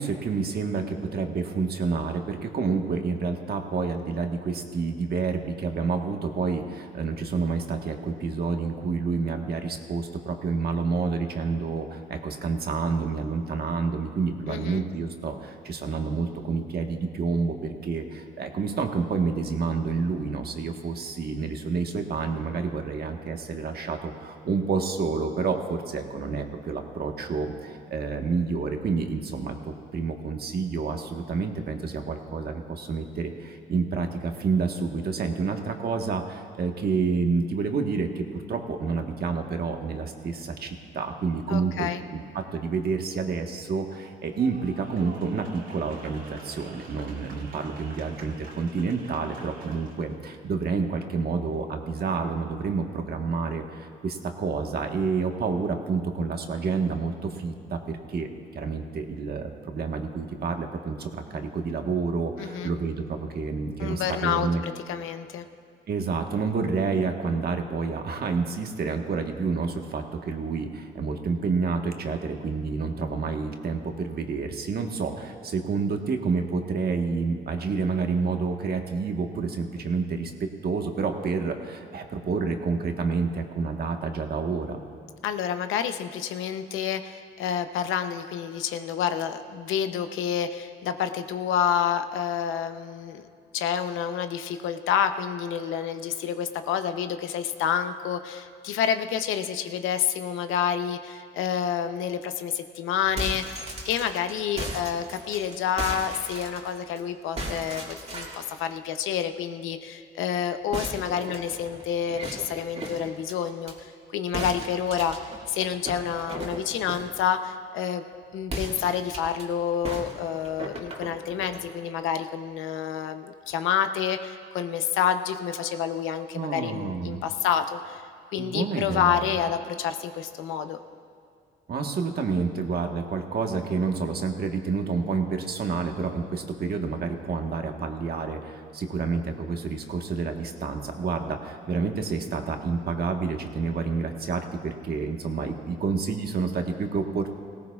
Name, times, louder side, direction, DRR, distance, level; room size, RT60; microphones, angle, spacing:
voice 1, 0.0-64.6 65.9-84.8 126.3-127.2 128.4-129.4 131.7-147.3, right 4 dB, 50° right, 4 dB, 1.3 m, -29 dB
voice 2, 14.5-14.8 41.5-42.0 62.4-62.7 63.8-65.4 85.2-93.3 93.5-118.0 118.3-128.0 128.3-130.8, left 8 dB, 90° left, 8 dB, 0.7 m, -28 dB
sound 1, 44.2-50.1, right 3 dB, 75° right, 2.5 m, -47 dB
sound 2, 103.0-107.0 107.4-108.5 110.7-113.8 114.3-117.2 118.4-119.5 119.8-121.7, right 1 dB, 30° right, 2.2 m, -37 dB
19.0 x 17.0 x 2.4 m, 2.3 s
cardioid pair, 90°, 20 cm